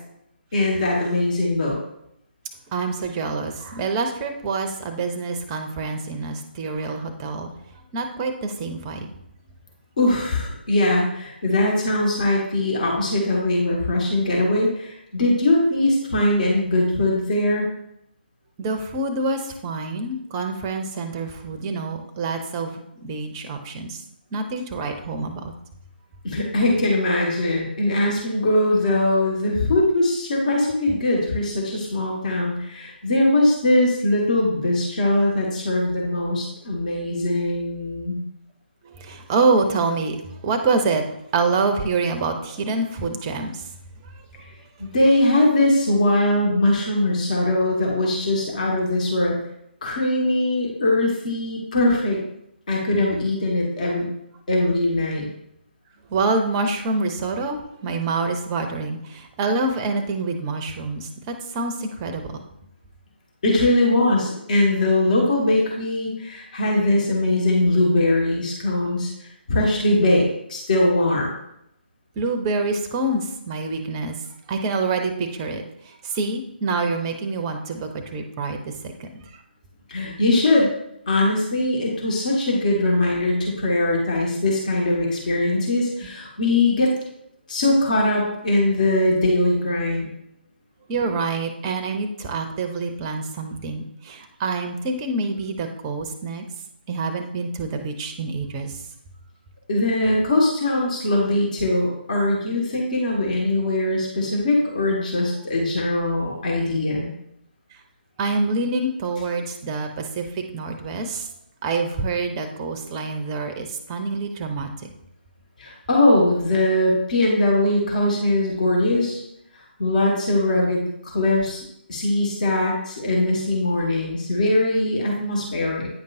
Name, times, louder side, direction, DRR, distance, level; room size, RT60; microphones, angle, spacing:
voice 1, 0.5-1.7 10.0-17.7 26.2-38.2 44.8-49.4 49.8-52.2 52.7-54.1 54.5-55.3 63.4-69.1 69.5-71.3 79.9-80.7 81.1-86.9 87.5-90.1 99.7-107.1 115.6-119.2 119.8-121.6 121.9-125.9, left 1 dB, 45° left, -3 dB, 1.7 m, -21 dB
voice 2, 2.7-7.5 7.9-9.1 18.6-24.0 24.3-25.5 38.8-40.2 40.4-41.1 41.3-43.7 56.1-62.4 72.2-74.2 74.5-79.4 90.9-96.4 96.9-98.8 107.7-107.8 108.2-111.3 111.6-114.9, right 3 dB, 20° right, 6 dB, 0.6 m, -26 dB
9.3 x 5.3 x 2.6 m, 0.78 s
figure-of-eight pair, 145°, 6 cm